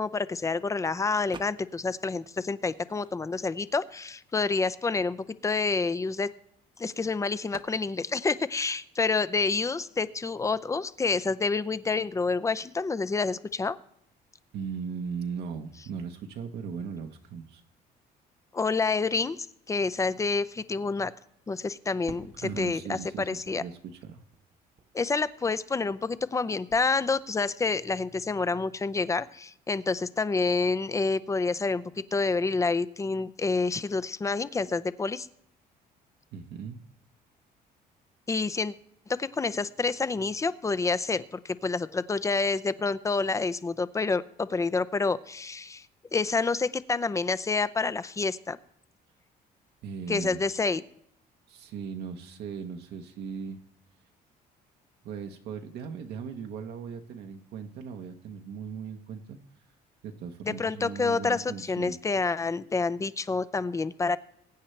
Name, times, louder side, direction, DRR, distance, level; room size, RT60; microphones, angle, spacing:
voice 1, 0.0-6.3 6.8-13.8 18.5-19.4 19.7-21.1 21.5-23.0 23.3-23.6 24.9-35.3 38.3-38.7 39.2-45.9 46.1-48.6 50.1-50.8 60.4-64.2, left 4 dB, 20° left, 15 dB, 0.5 m, -28 dB
sound 1, 1.3-1.9 2.2-3.5 4.1-4.2 4.4-6.7 7.5-7.8, right 5 dB, 30° right, 0.8 m, -49 dB
voice 2, 14.5-17.6 22.4-24.2 36.3-36.8 49.8-50.4 51.5-53.6 55.0-59.4 60.0-62.0, right 6 dB, 75° right, 4 dB, 1.2 m, -38 dB
Fireworks, 22.1-26.4 26.7-27.5, right 5 dB, 45° right, 1.2 m, -54 dB
21.5 x 9.0 x 3.3 m, 0.77 s
cardioid pair, 110°, 17 cm